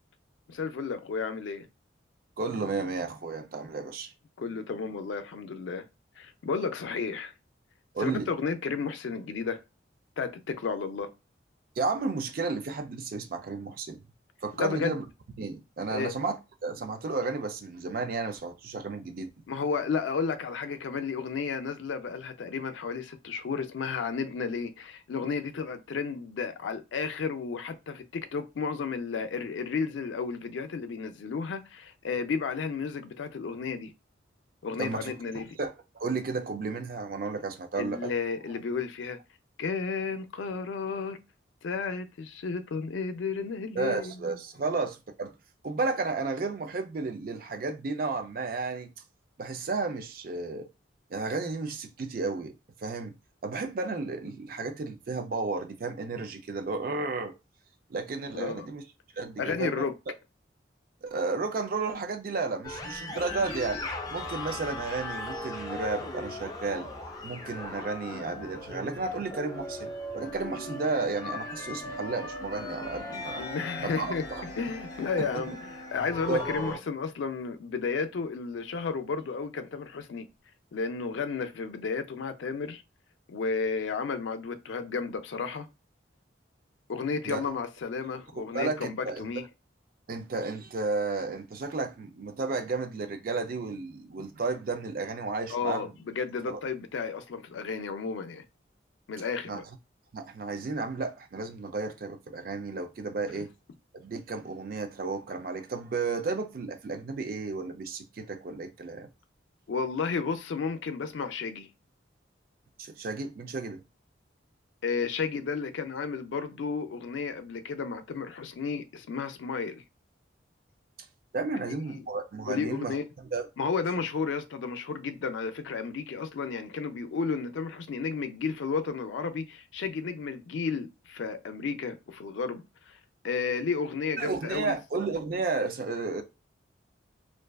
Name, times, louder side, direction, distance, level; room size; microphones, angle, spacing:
voice 1, 0.5-1.7 4.4-5.8 6.2-7.3 8.0-9.6 10.2-11.1 14.5-15.0 15.9-16.1 19.5-33.9 34.6-35.6 37.8-39.2 39.6-41.2 41.6-44.4 58.3-58.7 59.4-59.9 73.4-80.3 80.7-82.8 83.3-85.7 86.9-89.4 95.5-98.4 99.1-99.6 109.7-111.7 114.8-119.8 121.5-121.6 121.9-122.0 122.5-123.0 123.6-133.0 133.2-134.8, left 5 dB, 85° left, 0.4 m, -32 dB
voice 2, 2.4-4.1 7.9-8.3 11.8-14.0 14.4-15.0 15.4-19.3 34.8-35.7 36.0-38.1 43.8-45.3 45.6-48.9 49.4-50.7 51.1-52.5 52.8-53.2 53.4-57.3 57.9-58.8 59.2-59.9 61.0-63.8 64.1-66.9 67.2-73.4 74.0-74.1 74.3-74.4 75.2-75.4 76.3-76.4 87.3-87.6 88.5-89.3 90.1-95.9 96.5-96.6 99.5-99.6 100.1-103.5 103.9-109.1 112.8-113.8 121.3-123.0 123.3-123.5 134.2-136.2, right 3 dB, 50° right, 0.4 m, -33 dB
sound 1, 62.6-76.8, left 2 dB, 20° left, 0.4 m, -38 dB
Bowed string instrument, 72.3-77.8, left 1 dB, 75° right, 1.3 m, -48 dB
2.5 x 2.3 x 2.2 m
head